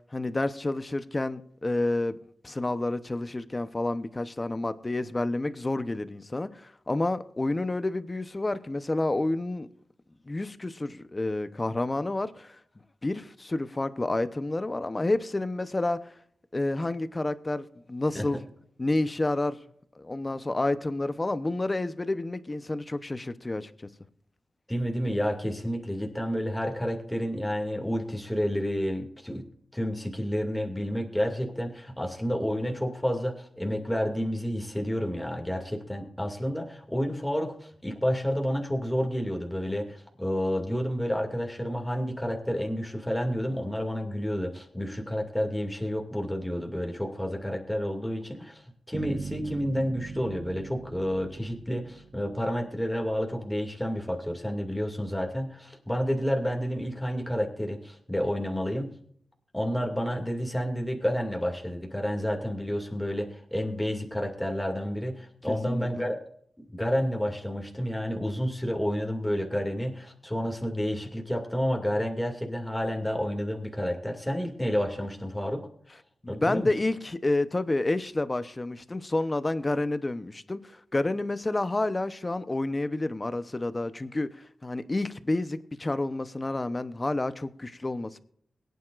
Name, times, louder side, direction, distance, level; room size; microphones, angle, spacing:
voice 1, 0.1-2.2 2.4-9.7 10.3-12.6 13.0-16.1 16.5-18.4 18.8-19.6 19.9-23.7 65.5-66.1 76.2-88.2, left 2 dB, 25° left, 0.8 m, -29 dB
voice 2, 24.7-29.4 29.7-58.9 59.5-66.2 66.7-75.7 76.3-76.7, equal, 5° left, 2.3 m, -30 dB
sound 1, 48.9-52.9, right 4 dB, 70° right, 0.8 m, -40 dB
22.0 x 9.4 x 2.5 m
wide cardioid pair, 90°, 0 cm